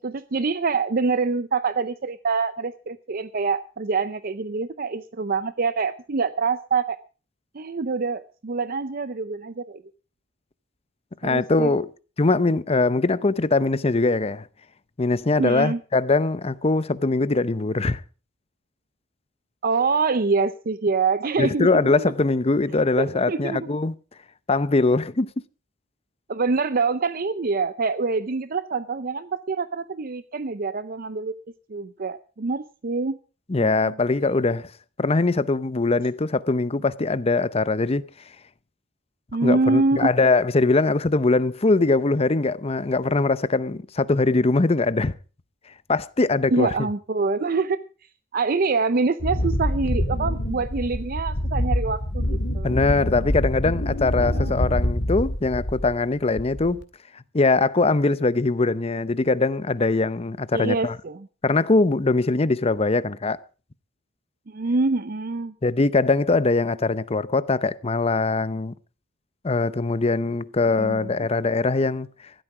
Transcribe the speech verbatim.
Terus jadi kayak dengerin kakak tadi cerita ngedeskripsiin kayak kerjaannya kayak gini-gini tuh kayak seru banget ya, kayak pasti nggak terasa kayak eh udah udah sebulan aja, udah dua bulan aja kayak gitu. Nah itu cuma min, uh, mungkin aku cerita minusnya juga ya kayak minusnya adalah hmm. kadang aku Sabtu Minggu tidak libur. Oh iya sih ya. Justru adalah Sabtu Minggu itu adalah saatnya aku tampil. Bener dong, kan ini ya, kayak wedding gitu lah contohnya kan pasti rata-rata di weekend ya, jarang yang ngambil weekdays juga. Bener sih. Ya, apalagi kalau udah pernah ini satu bulan itu Sabtu Minggu pasti ada acara. Jadi nggak hmm. pernah nggak ada, bisa dibilang aku satu bulan full tiga puluh hari nggak nggak pernah merasakan satu hari di rumah itu nggak ada. Pasti ada keluarnya. Ya ampun. Ah, ini ya minusnya susah heal, apa buat healingnya susah nyari waktu gitu. Bener, tapi kadang-kadang acara seseorang itu yang aku tangani kliennya itu ya aku ambil sebagai hiburannya. Jadi kadang ada yang acaranya yes, ya. Karena aku domisilinya di Surabaya kan kak. Mm-hmm. Jadi kadang itu ada yang acaranya keluar kota kayak ke Malang, uh, kemudian ke mm. daerah-daerah yang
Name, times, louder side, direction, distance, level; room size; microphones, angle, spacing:
voice 1, 0.0-7.0 7.5-9.8 11.2-11.7 15.4-15.8 19.6-21.9 23.0-23.7 26.3-31.3 31.7-33.2 33.6-33.9 39.3-40.1 46.5-47.8 48.3-52.8 54.2-54.7 60.5-61.3 64.5-65.5 70.7-71.3, right 4 dB, 45° right, 0.6 m, -25 dB
voice 2, 11.2-11.9 12.2-14.5 15.0-18.0 21.4-23.9 24.5-25.3 33.5-34.7 35.0-38.1 39.4-45.1 45.9-46.7 52.6-56.8 57.3-61.0 61.4-63.4 65.6-68.7 69.4-72.1, left 3 dB, 30° left, 0.6 m, -22 dB
Wind, 49.2-56.0 56.4-56.8, left 1 dB, 60° left, 1.9 m, -26 dB
15.5 x 12.5 x 4.9 m
head